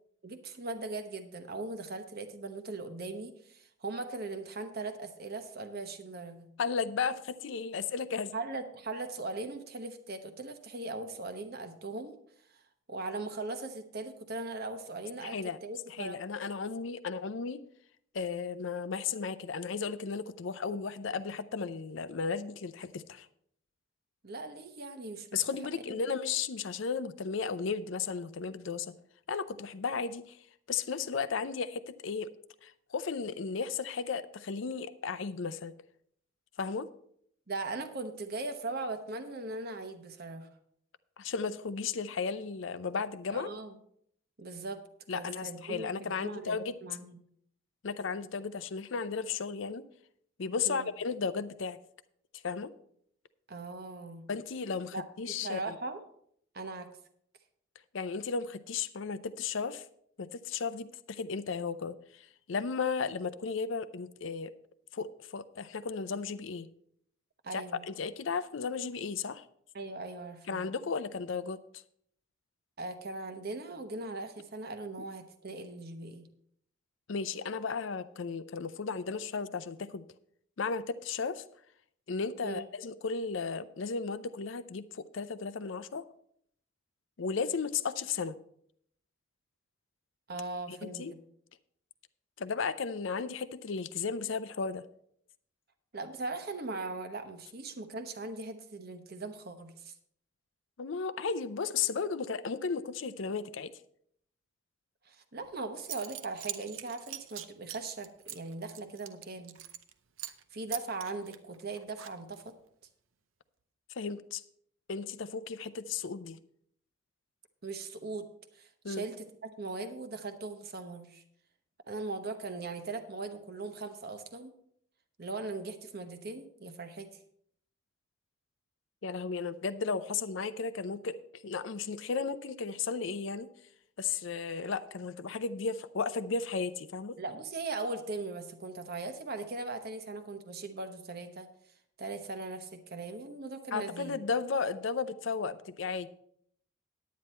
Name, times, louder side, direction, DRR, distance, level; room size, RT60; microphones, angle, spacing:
voice 1, 0.2-6.5 8.3-12.1 12.5-12.6 12.9-16.2 24.2-25.5 25.9-26.0 37.5-40.5 43.3-43.8 44.4-44.8 45.1-47.2 50.7-50.9 53.5-54.2 54.9-56.0 56.5-56.9 67.4-67.9 69.7-70.6 72.8-76.3 82.4-82.6 90.3-91.2 95.9-99.9 105.1-109.6 110.5-112.5 117.6-118.3 118.5-121.2 121.9-124.5 125.2-127.1 137.2-141.5 142.0-144.2, right 3 dB, 50° right, 8 dB, 1.0 m, -39 dB
voice 2, 6.6-8.4 15.2-15.6 15.9-17.6 18.1-23.3 25.3-28.9 29.3-30.4 30.7-32.3 32.6-35.7 36.6-36.9 41.2-43.5 45.1-46.7 47.8-49.8 50.4-51.8 52.4-52.7 54.3-55.8 57.9-59.8 60.2-64.5 64.9-66.7 67.5-69.4 70.5-71.6 77.1-80.0 80.6-81.4 82.1-86.1 87.2-88.4 90.7-91.1 92.4-94.8 100.8-103.7 113.9-114.4 114.9-116.4 118.8-119.0 129.0-133.5 134.0-137.2 143.7-146.1, left 5 dB, 65° left, 13 dB, 0.5 m, -34 dB
Zipper (clothing) / Coin (dropping), 105.4-105.5 105.8-109.9 110.2-110.4 110.7-112.5, right 12 dB, 75° right, 0.7 m, -43 dB
9.5 x 9.4 x 4.3 m, 0.68 s
head